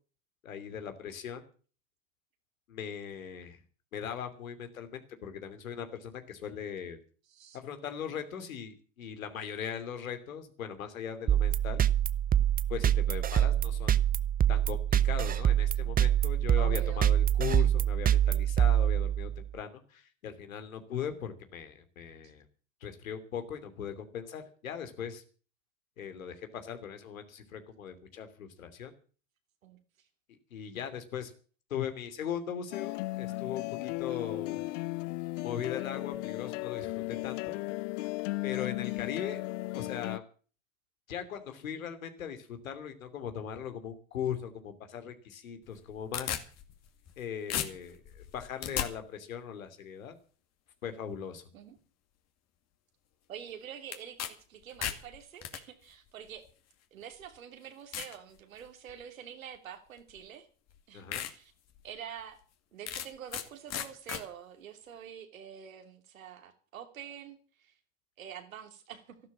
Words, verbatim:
ahí de la presión, me, me daba muy mentalmente, porque también soy una persona que suele afrontar los retos y, y la mayoría de los retos, bueno, más allá de lo mental, pues si te preparas no son tan complicados, ¿no? En este momento yo había tomado el curso, me había mentalizado, había dormido temprano y al final no pude porque me, me resfrié un poco y no pude compensar. Ya después eh, lo dejé pasar, pero en ese momento sí fue como de mucha frustración. Y, y ya después tuve mi segundo buceo, estuvo un poquito movida el agua, peligroso, no lo disfruté tanto, pero en el Caribe, o sea, ya cuando fui realmente a disfrutarlo y no como tomarlo como un curso, como pasar requisitos, como más eh, bajarle a la presión o la seriedad, fue fabuloso. Uh-huh. Oye, yo creo que Eric te expliqué mal, parece, porque ese no fue mi primer buceo. Mi primer buceo lo hice en Isla de Pascua, en Chile. Uh-huh. Era, de hecho tengo dos cursos de buceo. Yo soy, eh, o sea, Open, eh, Advanced.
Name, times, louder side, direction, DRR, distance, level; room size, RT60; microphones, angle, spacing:
voice 1, 0.4-1.4 2.7-3.6 3.9-7.0 7.6-11.8 12.7-13.9 14.5-22.4 22.8-25.2 26.0-28.9 30.3-31.3 31.7-34.6 35.4-37.6 38.4-39.4 39.7-40.2 41.1-46.4 47.2-50.2 50.8-51.4 60.9-61.3, left 8 dB, 80° left, 8 dB, 3.0 m, -39 dB
sound 1, 11.3-19.5, right 10 dB, 20° right, 0.7 m, -25 dB
voice 2, 16.5-17.0 29.6-29.8 34.1-34.4 51.5-51.7 53.3-56.4 56.9-60.5 60.9-61.5 61.8-62.4 62.7-67.7 68.2-69.2, right 9 dB, 80° right, 7 dB, 2.9 m, -46 dB
sound 2, 32.7-40.2, left 21 dB, 65° left, 0.7 m, -35 dB
sound 3, 45.7-47.2 47.5-48.9 53.9-54.3 54.6-55.6 56.5-56.6 57.2-57.3 57.9-58.2 58.7-59.0 60.2-60.3 60.7-60.8 61.1-61.3 61.7-61.8 62.9-63.4 63.7-64.2, left 10 dB, 40° left, 2.3 m, -35 dB
14.0 x 12.0 x 7.4 m, 0.40 s
hypercardioid pair, 90°, 40 cm